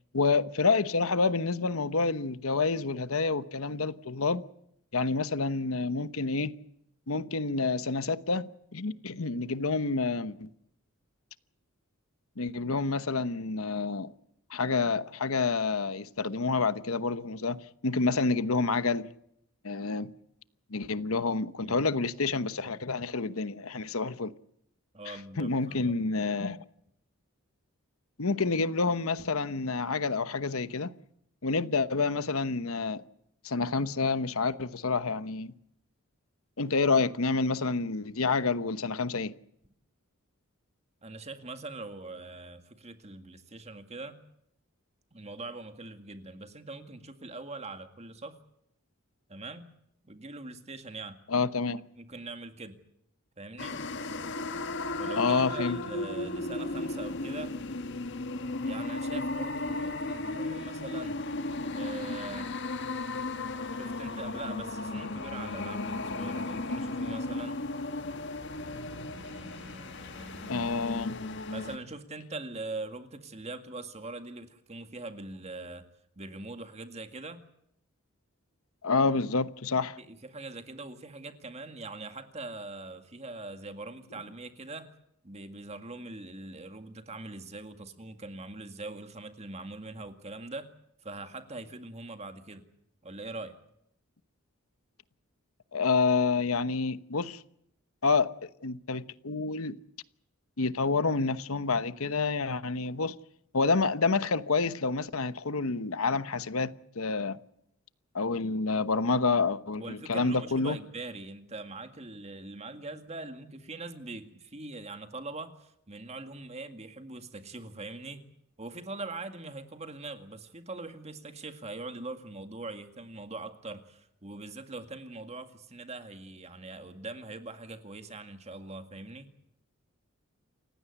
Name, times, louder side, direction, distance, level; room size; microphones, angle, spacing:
voice 1, 0.1-4.4 4.9-6.5 7.1-10.5 12.4-14.1 14.5-19.1 19.6-20.1 20.7-24.3 25.4-26.6 28.2-31.0 31.4-33.0 33.4-35.5 36.6-39.3 51.3-51.8 55.2-55.8 70.5-71.2 78.8-80.0 95.7-97.4 98.0-99.8 100.6-103.1 103.5-107.4 108.1-110.8, left 4 dB, 75° left, 1.0 m, -28 dB
voice 2, 24.9-26.0 41.0-44.2 45.1-48.4 49.3-49.7 50.0-51.2 52.0-52.8 53.4-53.8 55.0-57.6 58.6-61.2 61.7-62.6 63.7-67.6 69.1-70.9 71.5-75.9 76.2-77.4 80.0-84.9 85.2-90.7 91.0-92.7 93.0-93.6 109.8-118.3 118.6-129.3, right 2 dB, 30° right, 2.0 m, -42 dB
sound 1, 53.6-71.8, left 2 dB, 55° left, 1.5 m, -35 dB
29.0 x 16.0 x 8.2 m
head